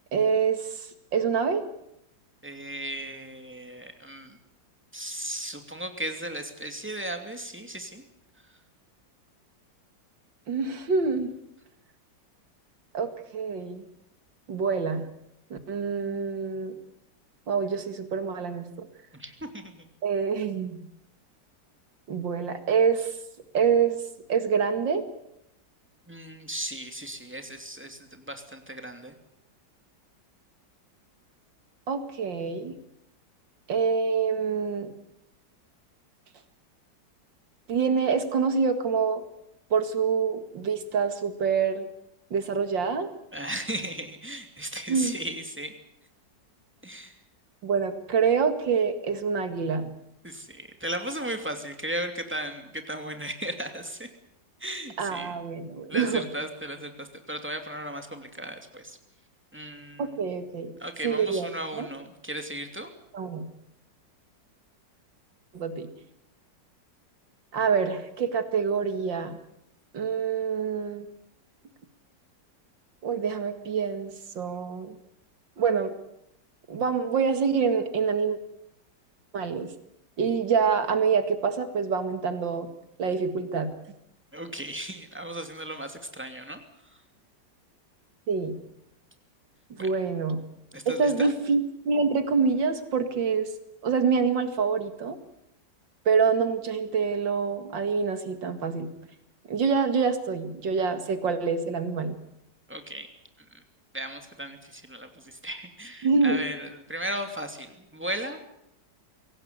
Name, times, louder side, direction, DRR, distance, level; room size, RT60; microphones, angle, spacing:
voice 1, 0.1-1.6 10.5-11.3 12.9-13.8 14.5-15.1 15.5-16.8 17.5-18.9 20.0-20.9 22.1-23.1 23.5-24.0 24.3-25.0 31.9-32.8 33.7-34.9 37.7-39.2 39.7-41.9 42.3-43.1 44.9-45.2 47.6-49.9 55.0-56.3 60.0-60.7 61.0-61.5 61.7-61.9 63.1-63.5 65.5-65.9 67.5-69.4 69.9-71.1 73.0-75.0 75.6-75.9 76.7-78.4 79.3-79.7 80.2-82.7 83.0-83.7 88.3-88.6 89.8-90.4 90.9-93.5 93.8-95.2 96.1-98.9 99.5-102.1 106.0-106.4, right 5 dB, 85° right, 9 dB, 2.7 m, -26 dB
voice 2, 2.4-4.4 4.9-8.0 19.1-19.9 26.1-29.1 43.3-45.7 46.8-47.1 50.2-54.1 54.6-55.4 55.9-59.0 59.5-60.1 60.8-62.9 84.3-86.6 89.8-89.9 90.7-91.3 102.7-103.1 103.9-108.4, right 1 dB, 5° right, 6 dB, 2.6 m, -36 dB
24.0 x 17.0 x 9.5 m, 0.80 s
omnidirectional pair, 2.0 m